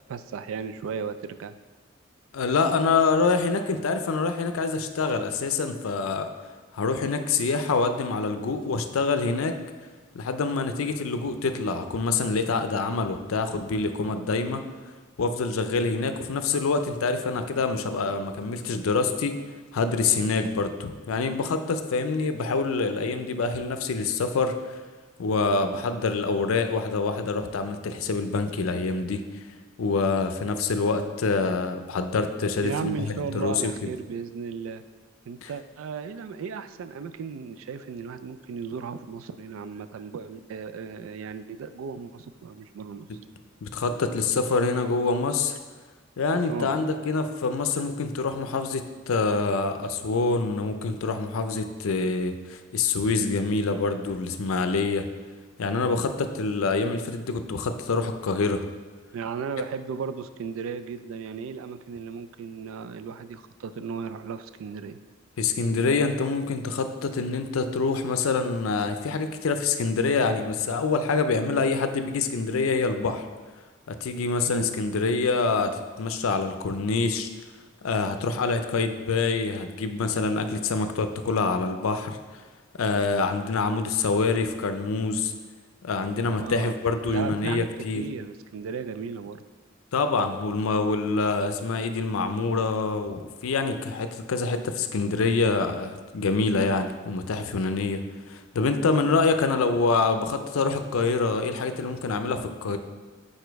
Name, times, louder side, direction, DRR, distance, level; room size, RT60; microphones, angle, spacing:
voice 1, 0.1-1.6 32.6-34.8 35.3-43.1 46.5-46.8 59.1-65.0 74.5-74.7 86.4-86.7 87.1-89.4, right 6 dB, 80° right, 11 dB, 0.3 m, -35 dB
voice 2, 2.3-6.3 6.7-9.6 10.1-14.6 15.2-19.3 19.7-24.8 25.2-29.2 29.8-33.7 35.4-35.5 43.6-45.6 46.2-55.1 55.6-58.6 65.4-73.2 73.9-77.3 77.8-82.2 82.8-85.3 85.8-88.0 89.9-98.0 98.3-102.8, left 4 dB, 85° left, 8 dB, 0.5 m, -26 dB
5.0 x 4.2 x 4.6 m, 1.4 s
head